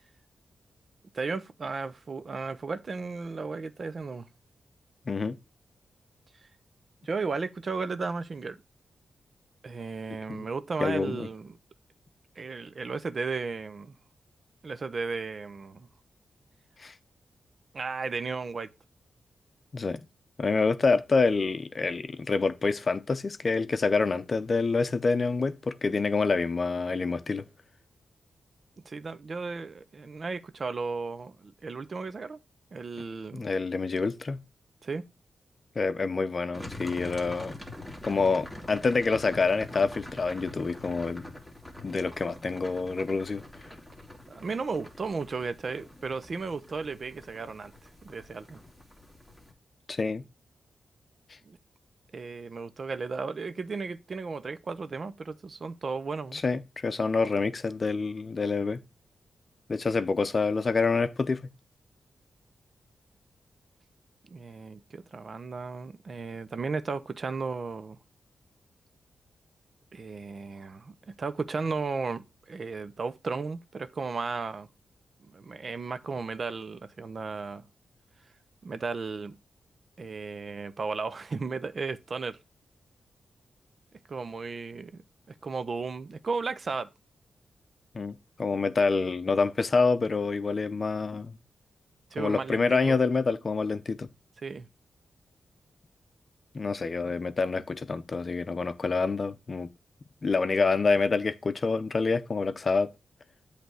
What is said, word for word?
Te ayuda a, enfo a enfocarte en la weá que estás haciendo. Uh-huh. Yo igual he escuchado caleta de Machine Girl. Eh, me gusta más el, el, el O S T de... El O S T de... Ah, de Neon White. Sí. A mí me gusta harto el, el Report Boys Fantasies, que es el que sacaron antes del O S T de Neon White, porque tiene como la misma, el mismo estilo. Sí, yo eh, no había escuchado lo, el último que sacaron. El, el de M G Ultra. Sí. Es, es muy bueno. Sí, yo lo, como antes de que lo sacaran estaba filtrado en YouTube y como de los que más tengo reproducido. A mí no me gustó mucho, ¿cachai? Pero sí me gustó el E P que sacaron antes de ese álbum. Sí. Eh, me gustó caleta. Es que tiene, tiene como tres, cuatro temas, pero estos son todos buenos. Sí, son los remixes del, del E P. De hecho, hace poco lo sacaron en Spotify. Eh, ¿Qué otra banda? Eh, también he estado escuchando... Eh, he estado escuchando eh, Dove Throne, pero es como más... Es más como metal, así onda... Metal... Eh, pa' volado, es stoner. Es como muy... Es como Doom. Es como Black Sabbath. Mm, como metal no tan pesado, pero igual es más... Sí, como los primeros lentito. Años del metal, como más lentito. Sí. No sé, yo de metal no escucho tanto, así que no conozco la banda. Como la única banda de metal que escucho en realidad es como Black Sabbath.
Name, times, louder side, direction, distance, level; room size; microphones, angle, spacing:
voice 1, 1.1-4.3 7.0-8.6 9.6-11.5 12.4-13.9 14.6-15.9 17.7-18.7 28.8-32.4 32.7-33.5 34.8-35.0 44.3-47.7 48.0-48.6 51.5-51.6 52.1-56.4 64.2-68.0 69.9-74.7 75.3-77.6 78.6-79.4 80.0-82.4 84.1-85.0 85.3-86.9 92.1-93.0 94.4-94.7, right 4 dB, 50° right, 0.6 m, -35 dB
voice 2, 5.1-5.4 10.3-10.4 10.8-11.3 16.8-16.9 19.7-20.0 20.4-27.4 33.3-34.4 35.8-37.6 38.0-41.2 41.8-43.4 49.9-50.2 56.3-58.8 59.7-61.4 87.9-91.4 92.2-94.1 96.5-99.7 100.2-102.9, left 4 dB, 45° left, 0.7 m, -27 dB
sound 1, 36.5-49.5, left 1 dB, ahead, 2.1 m, -45 dB
8.0 x 3.4 x 6.1 m
cardioid pair, 80°, 0 cm